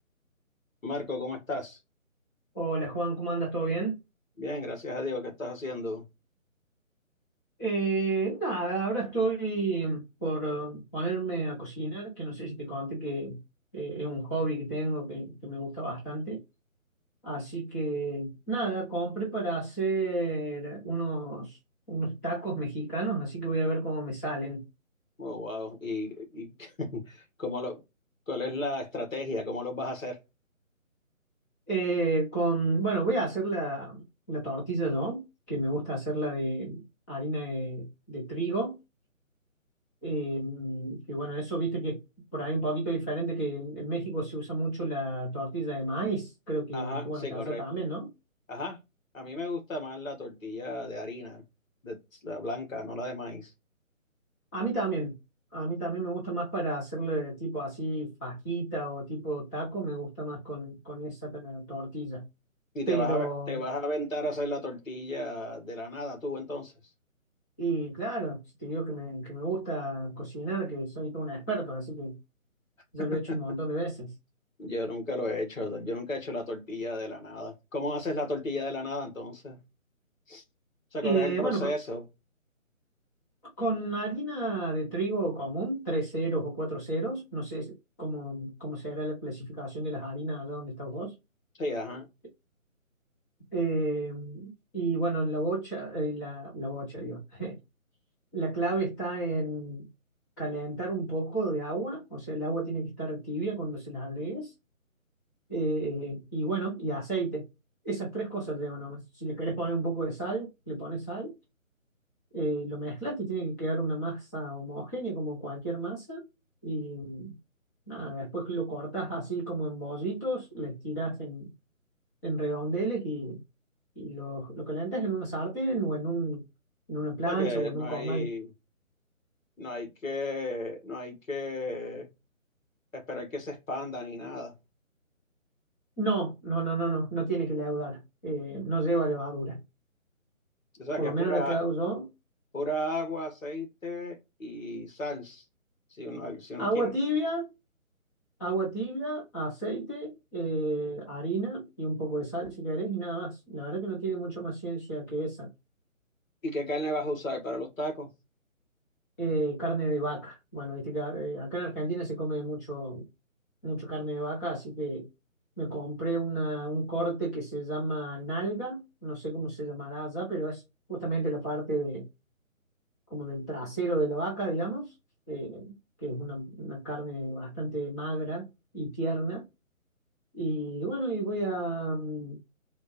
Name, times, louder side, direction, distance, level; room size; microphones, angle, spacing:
voice 1, 0.8-1.8 4.4-6.0 25.2-27.8 28.3-30.2 46.7-47.6 48.5-48.8 49.1-51.4 51.8-53.5 62.7-66.7 74.6-79.6 80.3-80.4 80.9-82.0 91.6-92.1 127.3-128.5 129.6-132.1 132.9-134.5 140.8-141.6 142.5-145.4 146.0-146.9 156.4-158.1, left 1 dB, 70° left, 1.8 m, -34 dB
voice 2, 2.5-4.0 7.6-13.4 13.7-16.4 17.2-21.6 21.9-24.6 31.7-36.8 37.1-38.8 40.0-42.0 42.3-48.1 54.5-55.1 55.5-62.2 62.9-63.6 67.6-72.2 72.9-74.1 81.0-81.7 83.6-91.1 93.5-97.6 98.3-99.9 100.4-104.5 105.5-107.4 107.8-111.3 112.3-116.2 116.6-117.3 117.9-121.5 122.2-123.4 124.0-126.4 126.9-128.3 136.0-139.6 141.0-142.1 146.6-147.5 148.4-155.5 159.2-163.0 163.6-165.1 165.6-170.6 170.9-172.0 173.1-174.9 175.3-175.7 176.0-178.5 178.7-179.4 180.3-182.4, right 2 dB, 15° left, 1.0 m, -31 dB
4.0 x 2.6 x 3.2 m
figure-of-eight pair, 160°, 41 cm